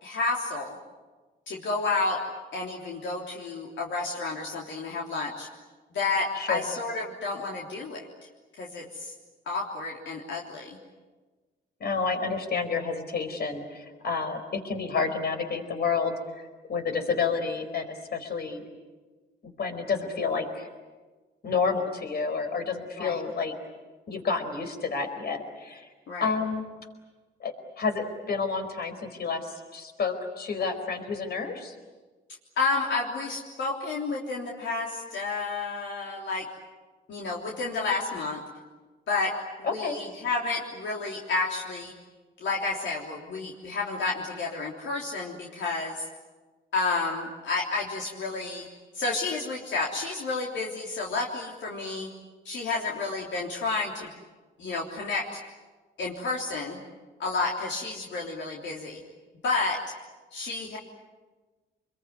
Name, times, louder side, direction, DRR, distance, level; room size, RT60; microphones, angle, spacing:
voice 1, 0.0-0.8 1.5-2.2 2.5-5.5 5.9-8.0 8.6-9.1 9.5-10.8 23.0-23.2 26.1-26.3 32.6-36.5 37.1-38.4 39.1-39.3 39.7-41.9 42.4-46.1 46.7-48.7 48.9-52.1 52.5-54.1 54.6-55.4 56.0-56.8 57.2-59.0 59.4-59.8 60.3-60.8, left 3 dB, 70° left, -2 dB, 3.5 m, -30 dB
voice 2, 11.8-16.4 16.7-18.6 19.4-20.7 21.4-23.5 24.1-25.9 26.2-26.6 27.4-31.7 39.6-40.0, left 5 dB, 50° left, 6 dB, 4.6 m, -30 dB
27.0 x 22.0 x 9.6 m, 1.3 s
cardioid pair, 90°, 20 cm